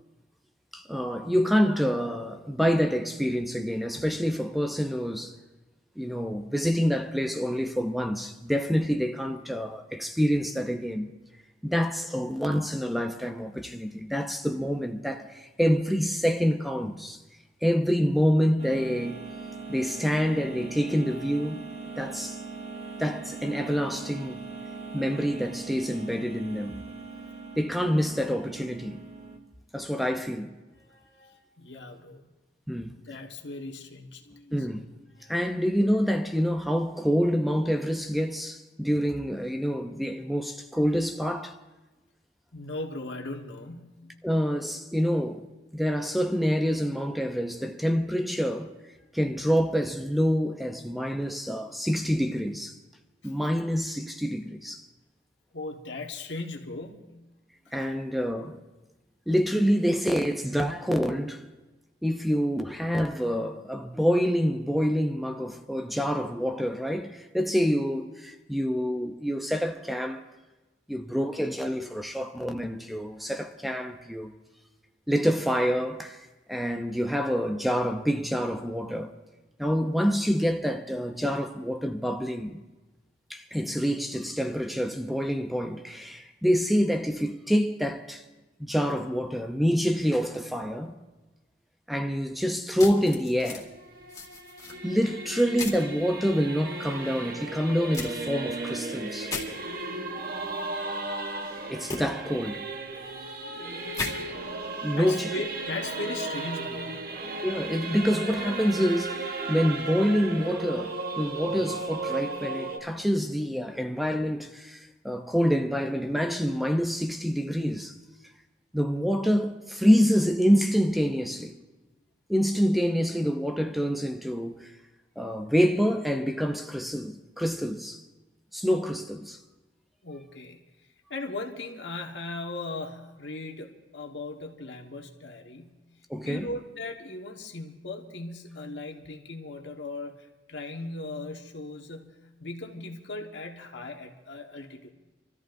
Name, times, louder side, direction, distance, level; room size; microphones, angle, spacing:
voice 1, 0.7-5.3 6.0-11.1 11.6-17.2 17.6-19.2 19.7-21.6 22.0-22.4 23.0-24.4 24.9-26.8 27.6-29.0 29.7-30.5 32.7-32.9 34.5-34.9 35.3-41.5 44.2-45.4 45.7-48.7 49.1-52.8 53.2-54.8 57.7-58.6 59.3-61.4 62.0-70.2 70.9-74.3 75.1-76.2 76.5-79.1 79.6-82.6 83.3-88.2 88.6-90.9 91.9-93.7 94.8-99.3 101.7-102.6 104.8-105.3 107.4-117.9 118.7-121.5 122.3-124.7 125.2-128.0 128.5-129.4 136.1-136.5, equal, ahead, 0.6 m, -27 dB
sound 1, 18.6-29.4, right 4 dB, 40° right, 1.4 m, -41 dB
voice 2, 30.8-32.3 32.9-34.7 35.1-35.6 40.4-40.5 40.9-41.0 42.5-44.1 53.2-53.3 55.5-57.2 57.8-57.9 105.0-107.3 130.0-130.6 131.1-135.8 136.2-144.9, left 2 dB, 85° left, 1.4 m, -38 dB
sound 2, 92.8-93.6 94.1-94.7 95.6-95.8 97.9-98.1 99.3-99.5 101.9-102.0 103.9-104.1, left 3 dB, 20° left, 2.0 m, -34 dB
Singing / Musical instrument, 93.4-112.8, right 2 dB, 55° right, 1.2 m, -35 dB
27.5 x 14.0 x 2.6 m
head